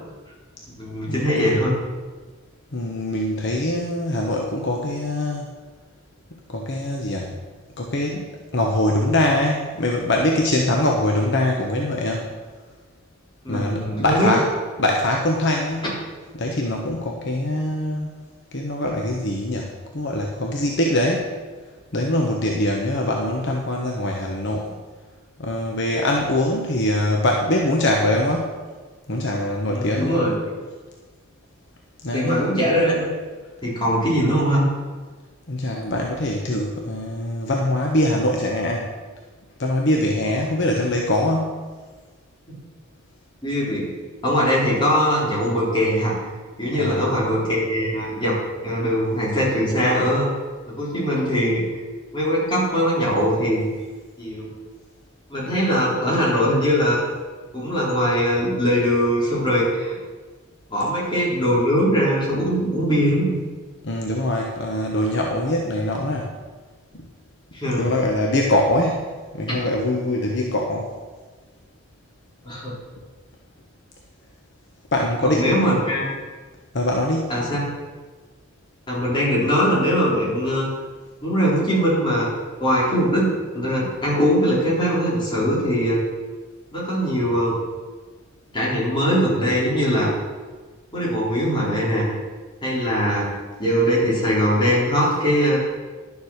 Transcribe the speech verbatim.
Chị thấy vậy thôi. Mình thấy Hà Nội cũng có cái có cái gì ạ? Có cái Ngọc Hồi Đống Đa ấy. Bạn biết cái chiến thắng Ngọc Hồi Đống Đa của Nguyễn Huệ không? Mà đại phá đại phá Công Thanh đấy, thì nó cũng có cái cái nó gọi là cái gì nhỉ? Cũng gọi là có cái di tích đấy. Đấy là một địa điểm nếu mà bạn muốn tham quan ra ngoài Hà Nội. À, về ăn uống thì bạn biết bún chả đấy không? Bún chả là nổi tiếng. Đúng rồi. Thì mà bún chả rồi đấy. Thì còn cái gì nữa không anh? Bún chả bạn có thể thử uh, văn hóa bia Hà Nội chẳng hạn. Văn hóa bia vỉa hè, không biết ở trong đấy có không? Bia vỉa ở ngoài đây thì có nhậu bờ kè hả? Kiểu như là ở ngoài bờ kè dọc đường Hoàng Sa Trường Sa ở thành phố Hồ Chí Minh thì mấy quán cóc với quán nhậu thì nhiều. Mình thấy là ở Hà Nội hình như là cũng là ngoài lề đường xong rồi bỏ mấy cái đồ nướng ra xong uống uống bia. Ừ, đúng rồi, à, đồ nhậu nhất này nó nè. Ừ. Nó gọi là bia cỏ ấy, mình hay gọi vui vui là bia cỏ. Bạn có định nếu mà à, bạn nói đi. À sao? À, mình đang định nói là nếu mà bạn uh, muốn ra Hồ Chí Minh mà ngoài cái mục đích ăn uống hay là khám phá lịch sử thì uh, nó có nhiều uh, trải nghiệm mới gần đây, giống như là phố đi bộ Nguyễn Huệ nè, hay là giờ đây thì Sài Gòn đang hot cái uh,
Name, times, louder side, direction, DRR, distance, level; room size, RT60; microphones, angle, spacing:
voice 1, 0.8-1.7 13.4-14.3 15.8-15.9 29.7-30.3 32.1-33.0 33.6-34.7 42.5-42.6 43.4-43.9 44.2-46.1 46.6-48.3 48.6-50.3 50.7-51.6 52.1-53.6 54.2-54.5 55.3-57.0 57.5-60.0 60.7-63.4 67.5-67.9 69.5-69.6 72.4-72.7 75.2-76.1 77.3-77.6 78.9-80.7 81.2-82.3 82.6-83.3 83.5-86.0 86.7-87.5 88.5-90.1 90.9-92.0 92.6-93.3 93.6-95.6, equal, 20° left, -7 dB, 4.2 m, -21 dB
voice 2, 2.7-5.5 6.5-7.4 7.8-8.3 8.5-12.3 13.5-14.5 14.8-15.8 16.3-18.1 18.5-21.3 21.9-24.7 25.4-28.6 29.1-30.1 32.0-32.5 35.5-38.9 39.6-41.6 46.7-47.4 63.8-66.3 67.8-70.9 74.9-75.8 76.7-77.4, left 1 dB, 55° left, 0 dB, 1.1 m, -23 dB
11.5 x 7.3 x 6.5 m, 1.4 s
head